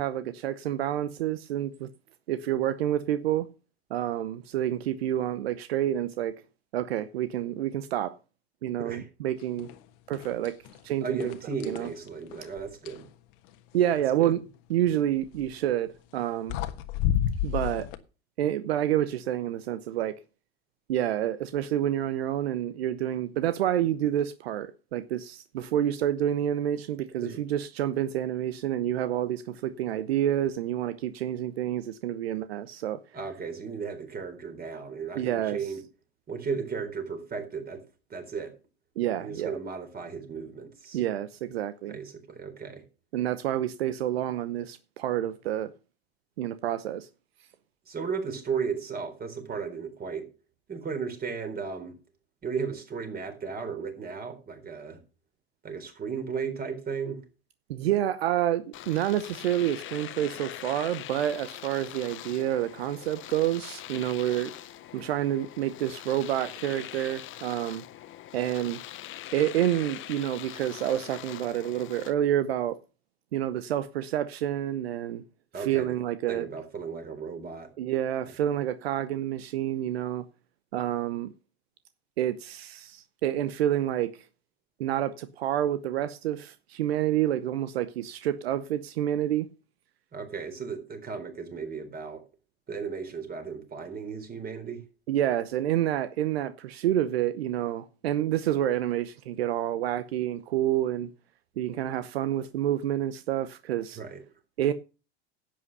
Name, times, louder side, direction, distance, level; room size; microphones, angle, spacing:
voice 1, 0.0-1.9 2.3-3.5 3.9-6.3 6.7-8.1 8.6-9.7 10.1-10.5 10.8-11.2 11.7-11.9 13.7-14.4 14.7-16.6 17.4-17.9 18.4-20.1 20.9-33.0 35.1-35.6 39.0-39.6 40.9-42.0 43.1-45.7 46.4-47.1 57.7-64.5 64.9-67.8 68.3-68.8 69.3-72.8 73.3-75.2 75.5-76.5 77.8-80.2 80.7-81.3 82.2-84.3 84.8-89.5 95.1-101.1 101.6-104.0 104.6-104.7, right 11 dB, 80° right, 0.8 m, -28 dB
sound 1, 9.6-9.8 10.1-10.8 11.2-13.1 15.3-15.6 16.2-16.3 16.5-18.0, left 11 dB, 60° left, 1.4 m, -30 dB
voice 2, 11.0-13.1 14.2-14.4 27.2-27.4 33.1-35.8 36.3-37.8 38.1-38.6 39.2-41.0 41.9-42.8 47.9-50.3 50.7-52.0 52.4-55.0 55.6-57.2 75.5-75.9 76.3-77.7 90.1-92.2 92.7-94.8 104.0-104.2, right 5 dB, 30° right, 4.3 m, -35 dB
Domestic sounds home sounds, 58.7-72.1, left 13 dB, 40° left, 1.1 m, -43 dB
11.0 x 8.6 x 5.5 m
hypercardioid pair, 90°, 30 cm